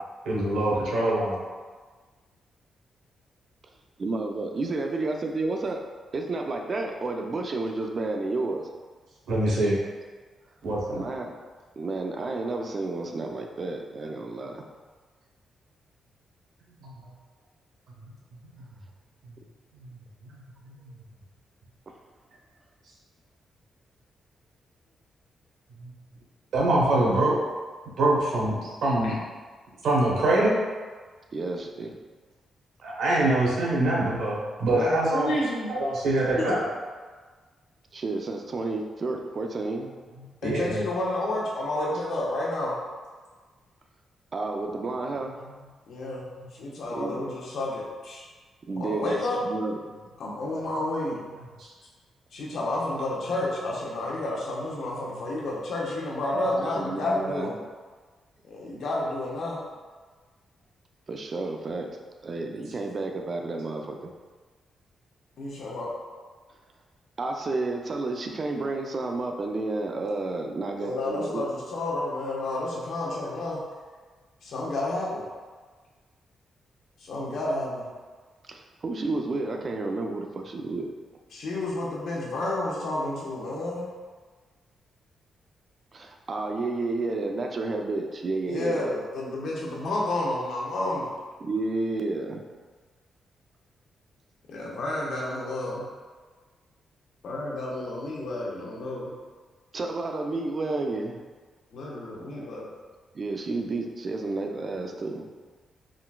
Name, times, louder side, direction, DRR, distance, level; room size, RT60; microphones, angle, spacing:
voice 1, 0.2-1.4 9.3-9.8 10.6-11.1 16.8-16.9 18.5-18.6 19.2-19.4 19.7-19.9 20.2-20.4 20.7-20.9 25.8-25.9 26.5-27.4 28.0-29.1 29.8-30.6 32.8-35.3 35.7-36.6 40.4-40.8 51.6-51.7, right 2 dB, 85° right, -5 dB, 0.8 m, -24 dB
voice 2, 4.0-5.8 6.1-8.7 10.9-11.4 11.8-14.6 31.3-32.0 37.9-39.9 44.3-45.4 46.9-47.3 48.7-49.8 56.3-57.6 61.1-61.9 62.2-64.1 67.2-71.4 78.4-80.9 85.9-88.9 91.4-92.4 99.7-101.2 103.1-105.3, right 3 dB, 35° right, 2 dB, 0.3 m, -31 dB
voice 3, 34.7-35.7 36.4-36.5 40.4-42.7 45.9-46.2 46.6-48.2 48.8-49.4 50.2-51.2 52.3-57.5 58.4-59.6 65.4-65.9 70.8-73.6 74.4-75.2 77.0-77.8 81.3-83.8 88.5-91.1 94.5-95.8 97.2-99.1 101.7-102.7, left 2 dB, 70° left, -4 dB, 0.7 m, -30 dB
3.7 x 2.3 x 2.3 m, 1.4 s
cardioid pair, 135°, 0 cm